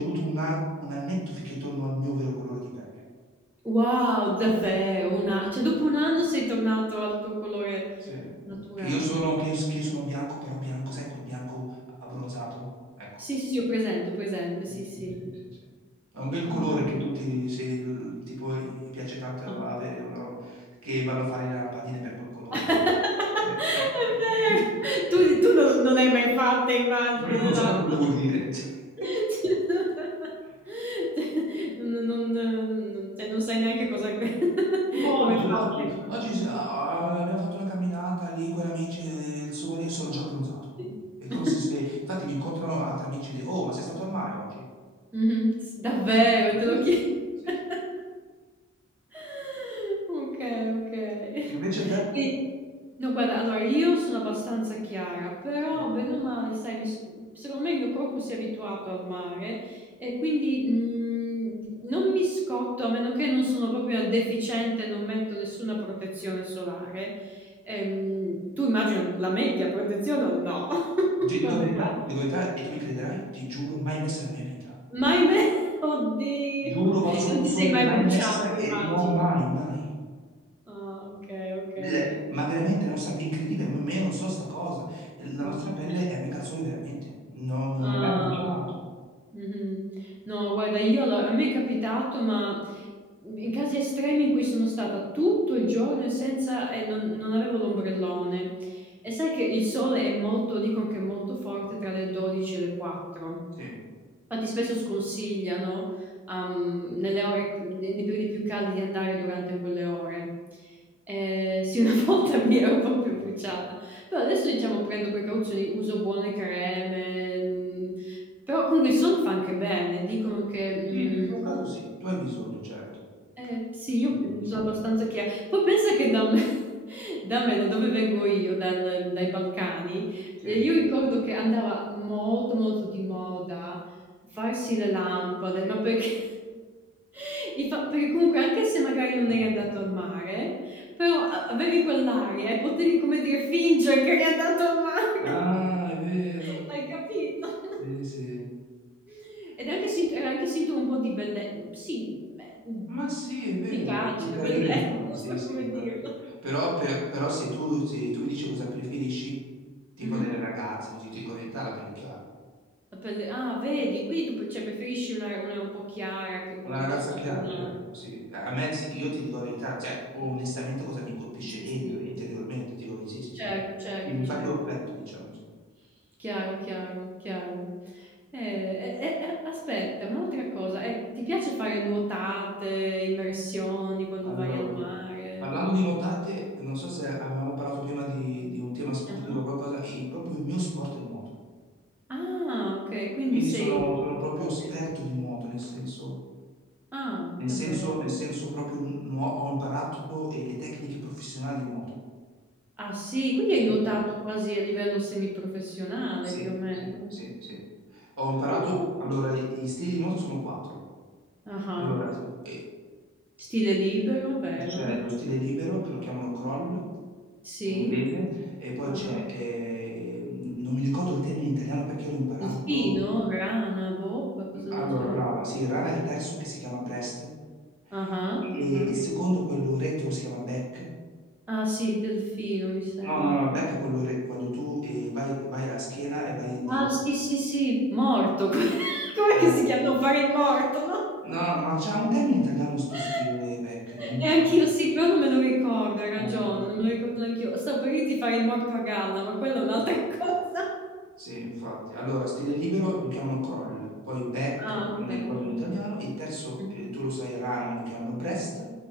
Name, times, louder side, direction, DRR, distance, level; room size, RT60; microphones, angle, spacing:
voice 1, 0.0-3.0 5.3-5.4 8.0-8.3 8.8-11.6 12.0-12.7 13.0-13.1 14.6-15.6 16.1-22.6 23.4-23.6 24.3-24.5 27.2-28.8 34.9-40.6 41.2-44.6 46.6-47.1 47.4-47.5 51.5-52.1 55.7-55.9 71.3-74.7 76.6-79.9 81.7-88.8 103.6-103.7 113.1-113.2 120.9-123.0 124.1-124.3 124.5-124.6 130.4-130.6 139.3-139.4 145.2-146.6 147.8-148.5 152.9-155.9 156.4-159.3 160.0-162.2 166.6-173.4 174.0-175.3 184.2-184.8 185.4-191.2 193.3-196.1 197.4-202.0 203.6-203.8 206.2-206.5 206.8-207.6 207.9-210.8 211.7-212.2 212.4-212.6 214.5-216.8 217.7-222.9 224.5-227.3 228.4-230.9 233.0-236.8 239.3-239.6 241.2-244.5 246.1-246.4 249.8-249.9 251.2-258.7, equal, 90° right, -5 dB, 1.1 m, -30 dB
voice 2, 3.6-7.8 8.5-9.3 13.2-15.2 16.5-17.0 19.4-19.6 22.5-27.8 29.0-30.3 30.7-35.9 40.8-40.9 41.5-41.6 45.1-47.0 47.5-47.8 49.1-51.5 51.9-52.3 53.0-71.9 74.9-76.7 77.1-79.2 80.7-82.1 85.4-85.7 87.8-88.5 89.3-92.9 93.2-103.4 104.3-105.8 106.3-110.3 111.1-118.2 118.5-121.3 123.4-126.6 126.9-133.8 134.3-136.3 137.1-145.1 146.4-147.8 149.1-152.9 153.7-156.1 160.0-160.3 163.0-166.8 167.3-167.7 171.4-172.0 173.3-174.5 176.2-177.7 178.0-185.5 189.1-189.4 192.1-194.0 194.3-194.5 196.9-198.0 202.8-207.1 208.3-208.9 211.5-211.9 213.4-215.0 217.4-218.0 218.9-219.2 222.4-225.3 227.9-228.9 231.5-233.5 236.7-241.1 242.9-243.2 243.9-250.7 254.6-255.4 256.6-256.8, equal, 10° right, -3 dB, 0.4 m, -27 dB
2.5 x 2.3 x 3.9 m, 1.4 s
head